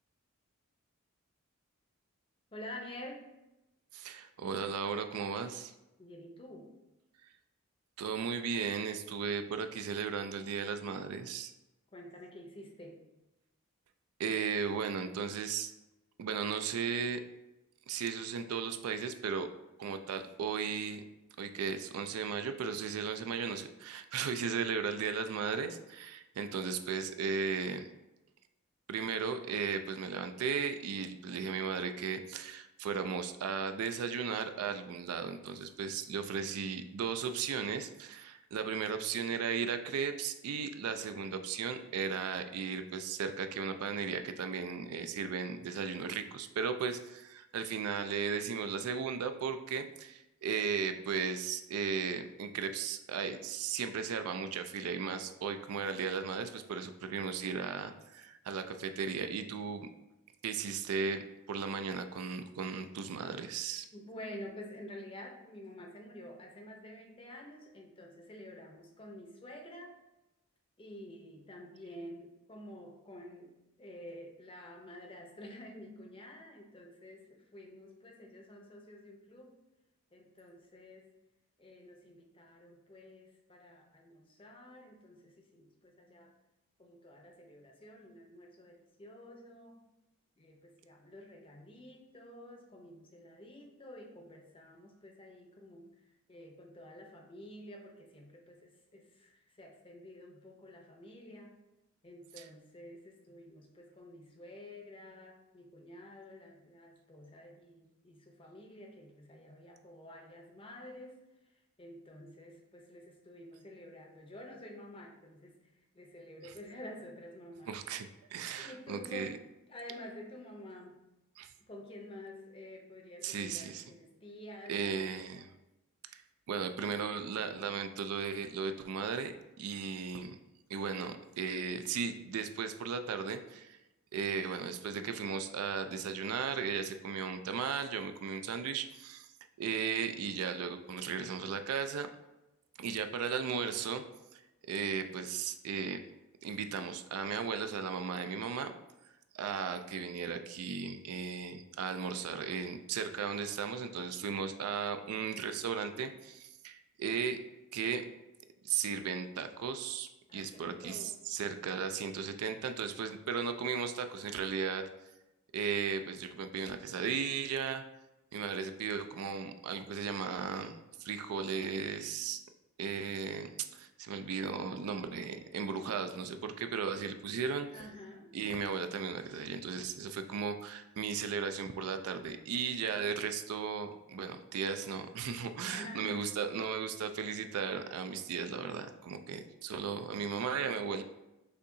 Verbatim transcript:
Hola Daniel, Hola Laura, ¿cómo vas? bien, ¿y tú? Todo muy bien, estuve por aquí celebrando el Día de las Madres. Cuéntame qué hiciste. Eh, bueno, entonces, bueno, no sé si eso es en todos los países, pero como tal, hoy, hoy que es once de mayo, pero si es el once de mayo, no sé, pero hoy se celebra el Día de las Madres. Entonces, pues, eh, primero, eh, pues me levanté y le dije a mi madre que fuéramos a desayunar a algún lado. Entonces, pues le ofrecí dos opciones. La primera opción era ir a Crepes y la segunda opción era ir pues cerca aquí a una panadería que también eh, sirven desayunos ricos. Pero pues al final le decimos la segunda porque eh, pues eh, en Crepes hay- siempre se arma mucha fila y más hoy como era el Día de las Madres, pues por eso preferimos ir a, a la cafetería. ¿Y tú qué hiciste por la mañana con, con tus madres? Bueno, pues en realidad mi mamá se murió hace más de veinte años, entonces celebramos con mi suegra y también como con eh, la madrastra de mi cuñada, entonces fuimos, pues ellos son socios de un club, entonces eh, nos invitaron pues para almorzar, entonces hicimos pues allá como toda la celebración, un almuerzo delicioso, eh, pues llevamos los regalitos, comimos heladito y conversamos pues ahí como eh, con toda la familia, porque siempre pues es, es, se ha extendido un poco la familia. Entonces estuvimos pues con mi suegra, mi cuñado, la, la esposa y, y su familia, que pues ahí había como varias madres. Entonces pues les estuvimos celebrando. Yo no soy mamá, entonces les celebro pues a las otras mamás. Ok, Y tú, ok, con, además de tu mamá, ¿con quién más eh, podrías sí, sí, celebrar? sí. ¿Tienes tías, Eh, primos? bueno, primero la- lamento lo de, lo de tu madre y, y bueno, eh, sí, después por la tarde, eh, bueno, después de que fuimos a desayunar, ella se comió un tamal, yo me comí un sándwich eh, y ya luego pues, nos regresamos a la casa y ya para el almuerzo, eh, pues eh, invitamos a mi abuela, o sea, la mamá de mi mamá, a que viniera aquí eh, a almorzar eh, cerca de donde estamos. Entonces fuimos a un restaurante eh, que sirven tacos y Ay, es qué por aquí rico. cerca de la ciento setenta. Entonces, pues, pero no comimos tacos en realidad. Eh, pues yo me pedí una quesadilla, mi madre se pidió como algo que se llama frijoles, eh, se me olvidó el nombre, embrujados, no sé por qué, pero así le pusieron. Ajá. Y mi abuela también una quesadilla. Entonces, eso fue como mi celebración por la tarde. Y ya del resto, bueno, tías, no, no, no me gusta, no me gusta felicitar a mis tías, la verdad. Como que solo a mi mamá y a mi abuela.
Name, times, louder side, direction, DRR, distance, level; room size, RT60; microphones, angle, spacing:
voice 1, 2.5-3.2 6.0-6.7 11.9-13.0 63.9-69.9 70.8-79.5 80.1-81.1 81.6-86.3 86.8-89.8 90.4-95.9 96.3-101.5 102.0-111.2 111.8-115.5 115.9-117.8 118.6-119.3 119.7-121.0 121.6-125.4 160.3-161.1 177.7-178.3 185.7-186.2, left 1 dB, 25° left, 2 dB, 0.6 m, -50 dB
voice 2, 3.9-5.7 8.0-11.5 14.2-15.7 16.2-17.2 17.9-19.5 19.8-21.0 21.4-27.9 28.9-59.9 60.4-61.2 61.5-63.9 102.4-102.5 116.4-116.5 117.7-119.4 121.4-121.5 123.2-123.9 124.7-125.5 126.1-126.2 126.5-130.4 130.7-133.8 134.1-139.3 139.6-142.1 142.8-144.0 144.3-144.4 144.7-146.0 146.4-148.7 149.3-157.4 157.7-158.0 158.6-164.9 165.5-167.8 168.3-172.4 172.8-177.9 178.3-191.0, right 6 dB, 85° right, 9 dB, 0.4 m, -36 dB
6.5 x 2.7 x 2.6 m, 0.97 s
head